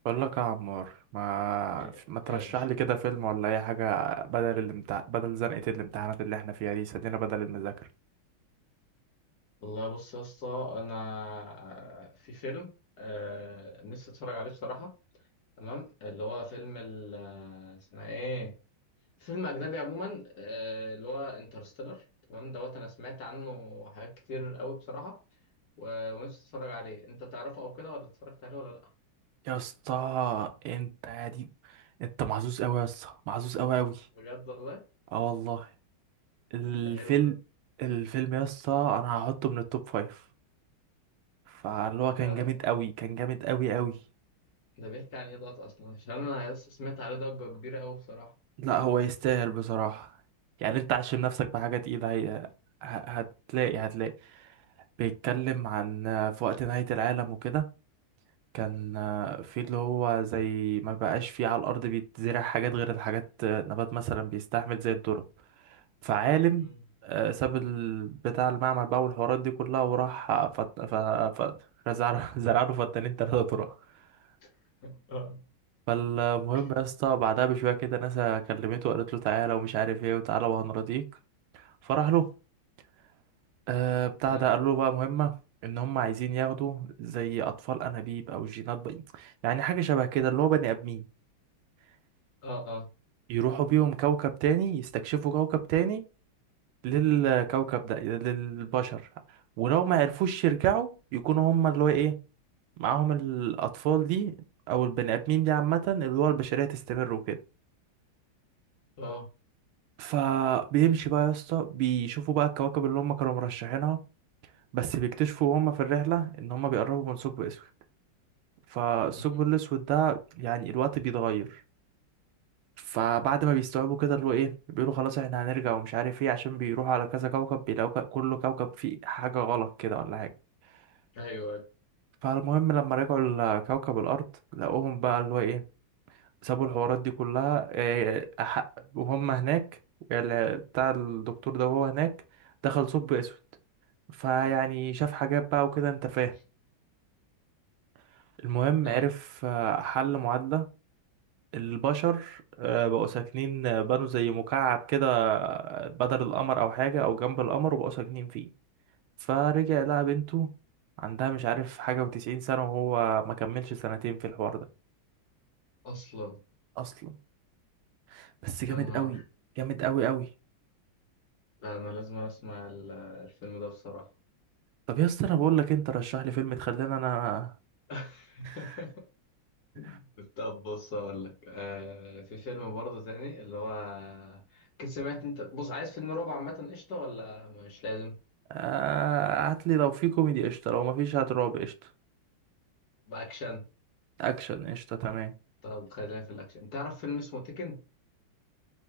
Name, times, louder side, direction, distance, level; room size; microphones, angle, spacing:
voice 1, 0.0-7.7 29.5-31.5 32.0-34.1 35.1-35.7 36.5-37.3 37.8-40.2 41.6-44.0 48.6-50.1 50.6-52.5 52.8-54.1 55.0-57.7 58.5-65.2 66.0-66.7 67.0-71.6 71.9-73.7 75.9-81.0 81.8-82.3 83.7-85.3 85.6-91.0 93.3-96.0 96.8-99.0 99.6-102.2 102.8-104.3 104.7-107.4 110.0-114.0 114.7-117.7 118.7-121.6 122.9-130.3 132.2-134.2 134.5-135.6 136.4-138.7 138.9-139.7 140.1-142.2 142.6-143.4 144.2-146.4 148.4-150.7 151.5-158.5 159.3-160.5 161.0-164.7 166.8-167.1 168.1-169.2 169.6-170.3 174.9-177.5 178.5-178.6 188.5-191.7 194.2-195.3, right 10 dB, 85° right, 1.4 m, -28 dB
voice 2, 2.3-2.7 9.6-12.7 13.0-14.9 15.6-18.5 19.2-25.2 25.8-28.8 34.2-34.8 36.8-37.3 42.2-42.5 44.8-48.3 58.7-58.8 66.6-66.8 74.8-75.4 76.5-76.7 84.3-84.4 92.4-92.9 109.0-109.3 119.2-119.4 131.1-131.6 148.8-149.1 165.8-166.4 168.7-169.2 171.6-174.1 176.8-176.9 177.9-179.0 179.7-188.2 193.1-193.6 195.6-197.8, left 1 dB, 60° left, 1.4 m, -39 dB
4.5 x 2.6 x 3.3 m
omnidirectional pair, 2.2 m